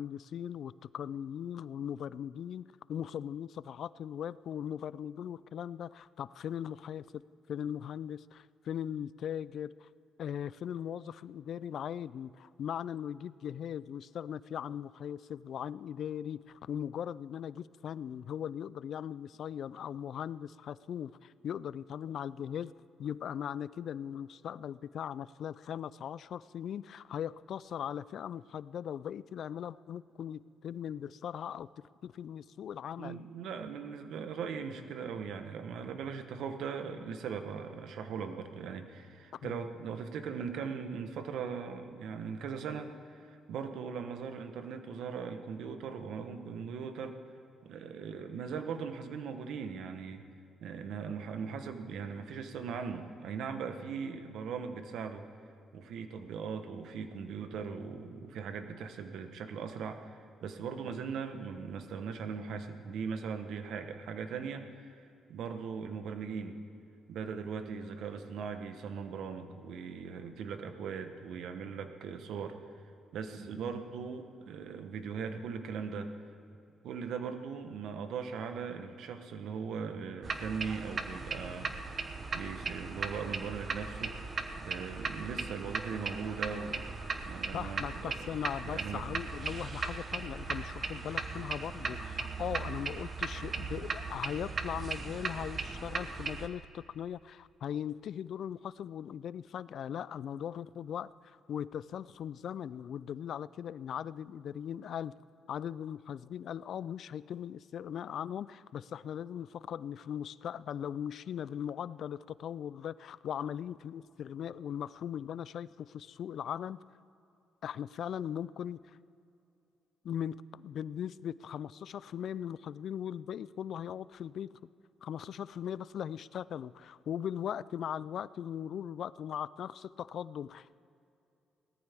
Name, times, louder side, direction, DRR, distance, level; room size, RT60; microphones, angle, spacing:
voice 1, 0.0-7.2 7.5-9.9 10.2-22.7 23.0-31.7 32.0-33.2 39.4-39.6 87.5-105.1 105.5-116.8 117.6-119.0 120.0-124.5 125.0-130.8, left 9 dB, 65° left, 19 dB, 0.3 m, -39 dB
voice 2, 33.0-47.2 47.6-50.3 50.6-55.2 55.7-65.0 65.3-66.6 67.1-72.6 73.1-76.1 76.8-81.7 82.3-86.9 87.3-88.3 88.6-89.0, right 6 dB, 75° right, 8 dB, 1.1 m, -39 dB
sound 1, 80.2-96.5, right 4 dB, 40° right, 1.0 m, -38 dB
18.5 x 13.5 x 3.5 m, 2.7 s
cardioid pair, 90°, 0 cm